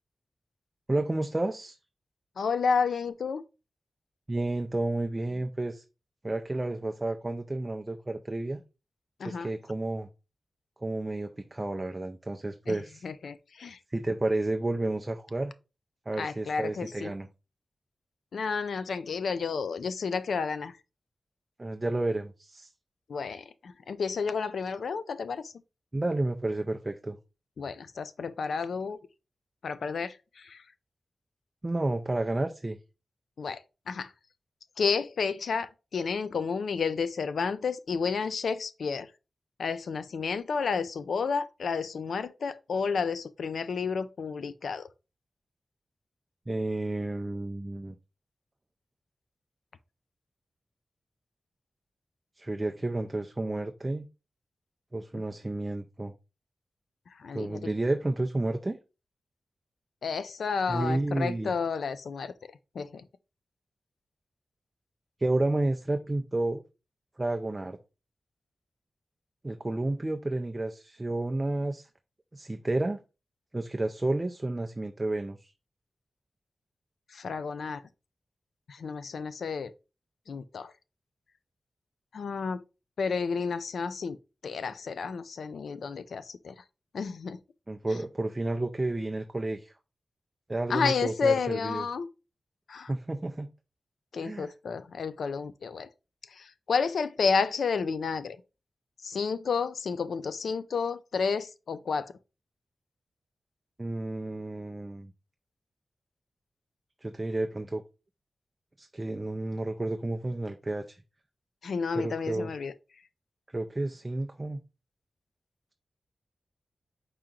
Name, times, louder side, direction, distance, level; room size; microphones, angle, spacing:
voice 1, 0.9-1.8 4.3-5.8 6.2-8.6 9.2-10.1 10.8-13.0 13.9-15.5 16.1-17.3 21.6-22.7 25.9-27.2 31.6-32.8 46.5-48.0 52.4-54.1 54.9-56.1 57.3-58.8 60.7-61.5 65.2-66.6 67.2-67.8 69.4-71.9 72.3-73.0 73.5-75.5 87.7-89.7 90.5-91.9 92.9-93.5 94.2-94.5 103.8-105.1 107.0-107.8 108.8-111.0 111.9-112.5 113.5-114.6, right 2 dB, 20° right, 0.4 m, -31 dB
voice 2, 2.4-3.4 9.2-9.5 12.7-12.8 13.0-13.8 16.2-17.1 18.3-20.7 23.1-25.5 27.6-29.0 29.6-30.6 33.4-33.6 33.9-34.1 34.8-39.1 39.6-44.9 57.2-57.6 60.0-62.3 62.8-63.0 77.1-77.8 78.7-79.7 80.3-80.7 82.1-82.6 83.0-84.2 84.4-86.5 86.9-87.4 90.7-92.1 92.7-92.9 94.1-95.9 96.4-98.4 99.0-102.1 111.6-112.7, left 5 dB, 85° left, 0.4 m, -31 dB
4.8 x 2.9 x 3.6 m
wide cardioid pair, 95°, 0 cm